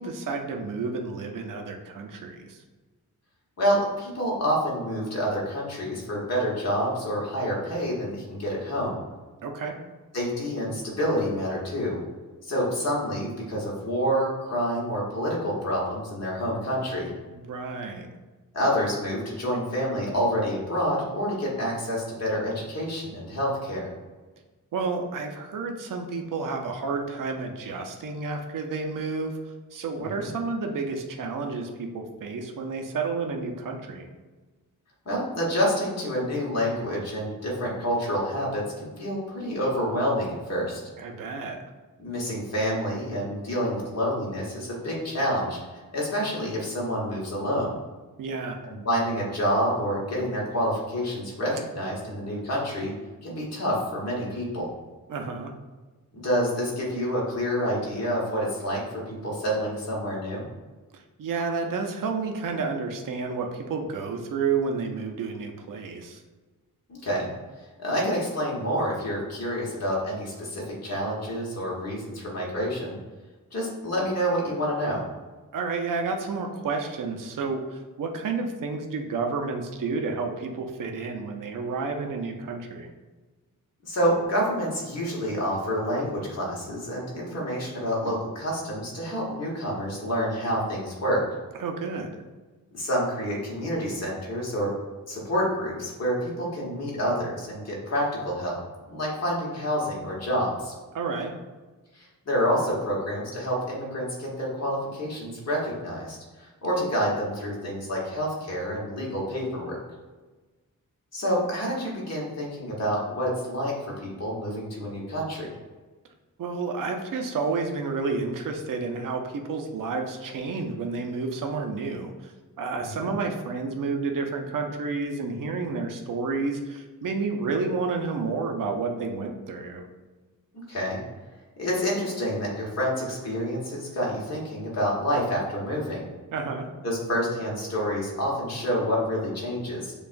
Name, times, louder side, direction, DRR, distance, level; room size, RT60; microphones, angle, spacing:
voice 1, 0.0-2.6 9.4-9.7 17.3-18.1 24.7-29.4 29.7-34.1 41.0-41.6 48.2-48.6 55.1-55.5 60.9-66.2 75.5-82.9 91.6-92.2 100.9-101.3 116.4-129.8 136.3-136.7, right 4 dB, 65° right, 3 dB, 0.6 m, -30 dB
voice 2, 3.6-9.0 10.1-12.0 12.4-17.1 18.5-23.9 30.1-30.3 35.0-40.8 42.0-45.6 45.9-47.7 48.6-52.9 53.2-54.7 56.1-60.4 66.9-67.3 67.8-72.9 73.5-75.0 83.8-91.3 92.7-94.7 95.1-98.6 98.9-100.7 101.9-109.8 111.1-115.5 122.8-123.1 130.5-131.0 131.6-136.0 136.8-139.9, equal, 45° left, -4 dB, 1.2 m, -28 dB
6.8 x 2.3 x 2.5 m, 1.3 s
wide cardioid pair, 180°, 35 cm